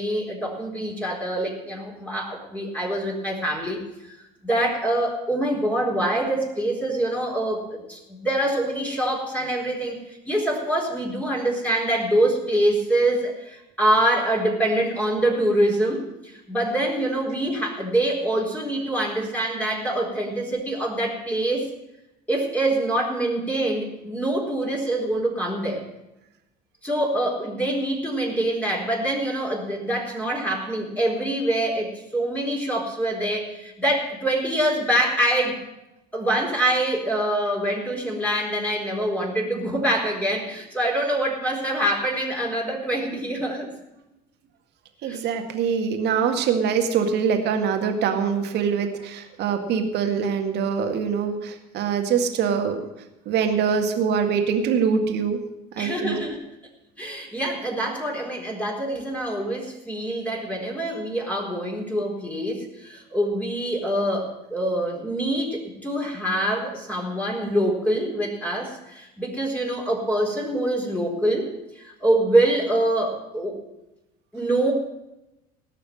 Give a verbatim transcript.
uh, talking to each other, like, you know, ma- we, I was with my family, that uh, oh my god, why this place is, you know, uh, there are so many shops and everything. Yes, of course, we do understand that those places are uh, dependent on the tourism, but then, you know, we ha- they also need to understand that the authenticity of that place, if is not maintained, no tourist is going to come there. So uh, they need to maintain that, but then, you know, uh, th- that's not happening everywhere. It's so many shops were there that twenty years back, I once I uh, went to Shimla, and then I never wanted to go back again. So I don't know what must have happened in another twenty years. Exactly. Now Shimla is totally like another town filled with uh, people and uh, you know uh, just uh, vendors who are waiting to loot you. I think. Yeah, uh, that's what I mean. uh, That's the reason I always feel that whenever we are going to a place, uh, we uh, uh, need to have someone local with us, because, you know, a person who is local uh, will uh, know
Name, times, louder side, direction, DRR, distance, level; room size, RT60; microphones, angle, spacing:
voice 1, 0.0-4.2 4.4-10.0 10.3-21.7 22.3-25.8 26.8-35.6 36.1-43.7 45.0-45.2 55.8-56.4 57.0-71.5 71.7-73.6 74.3-74.7, right 1 dB, 5° left, -2 dB, 4.2 m, -25 dB
voice 2, 45.0-52.8 53.3-55.4 55.8-56.2, right 6 dB, 55° right, 5 dB, 2.0 m, -24 dB
18.0 x 6.6 x 7.6 m, 0.93 s
hypercardioid pair, 65°, 21 cm